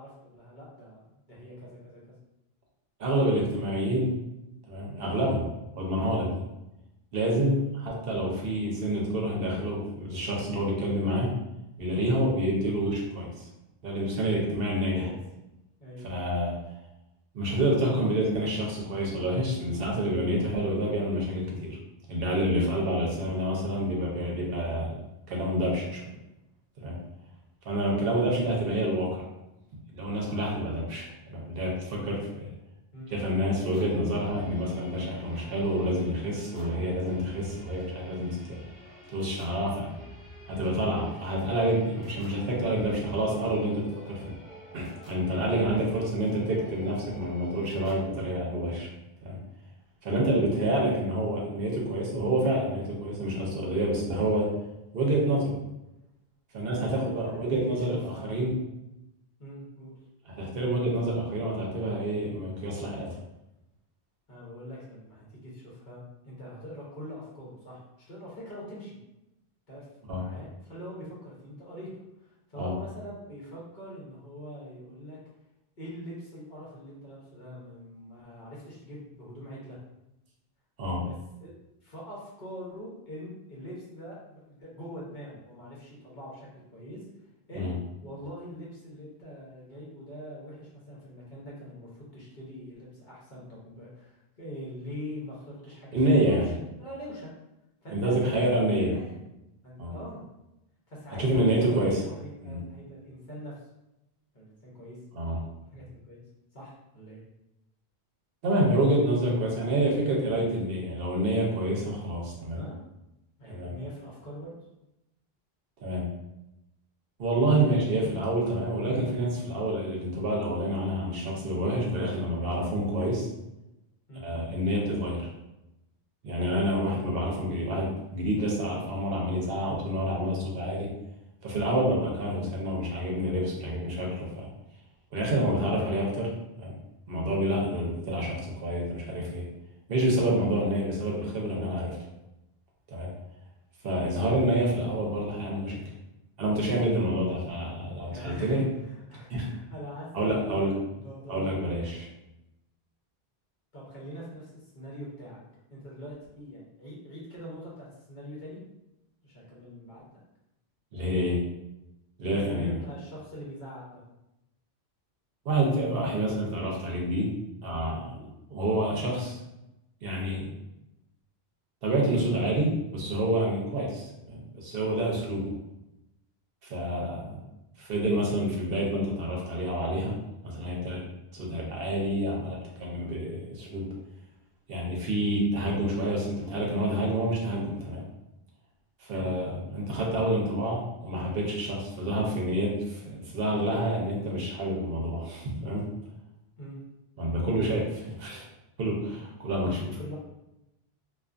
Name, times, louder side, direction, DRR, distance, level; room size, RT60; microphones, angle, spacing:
voice 1, 0.0-2.0 14.2-14.5 14.9-15.2 15.8-16.1 32.9-33.1 45.6-45.8 56.7-58.4 59.4-59.9 64.3-69.0 69.7-71.9 72.2-75.2 75.8-79.8 80.8-81.1 81.4-81.5 81.8-87.0 87.5-96.5 96.8-97.3 97.8-99.2 99.6-100.2 100.9-103.6 104.3-105.0 105.6-106.2 106.5-107.2 112.5-112.8 113.4-114.5 124.1-124.3 148.1-152.0 153.7-155.4 155.7-158.6 159.2-160.2 162.2-164.0 167.9-168.1 182.4-182.6 189.1-189.3 196.6-196.8 199.1-199.2 199.9-200.2, equal, 50° left, -6 dB, 0.9 m, -43 dB
voice 2, 3.0-4.2 4.7-6.3 7.1-11.4 11.8-13.5 13.8-15.1 16.0-16.6 17.3-21.8 22.1-24.9 25.3-26.0 26.8-27.0 27.6-29.2 29.9-32.5 33.1-38.6 39.1-39.9 40.5-44.3 44.7-48.9 49.2-49.4 50.0-54.5 54.9-55.6 56.5-58.5 60.3-63.1 70.1-70.2 72.6-72.7 80.8-81.0 87.5-87.7 95.9-96.5 97.9-98.9 99.8-99.9 101.2-102.0 102.4-102.6 105.1-105.4 108.4-112.6 113.5-113.7 115.8-116.1 117.2-123.3 124.2-125.3 126.2-130.9 131.4-134.5 135.1-136.8 137.1-139.5 139.9-142.0 142.9-143.1 143.8-145.8 146.4-148.6 149.3-149.5 150.1-150.8 151.3-152.0 160.9-161.4 162.2-162.7 165.4-167.3 167.6-169.4 170.0-170.5 171.8-175.5 176.7-177.4 177.8-180.2 180.4-181.0 181.3-183.8 184.7-188.0 189.0-195.9 197.2-198.4 198.8-200.0, right 1 dB, 65° right, -2 dB, 0.8 m, -28 dB
sound 1, 33.1-48.0, equal, ahead, 0.6 m, -48 dB
2.4 x 2.4 x 2.4 m, 0.91 s
omnidirectional pair, 1.1 m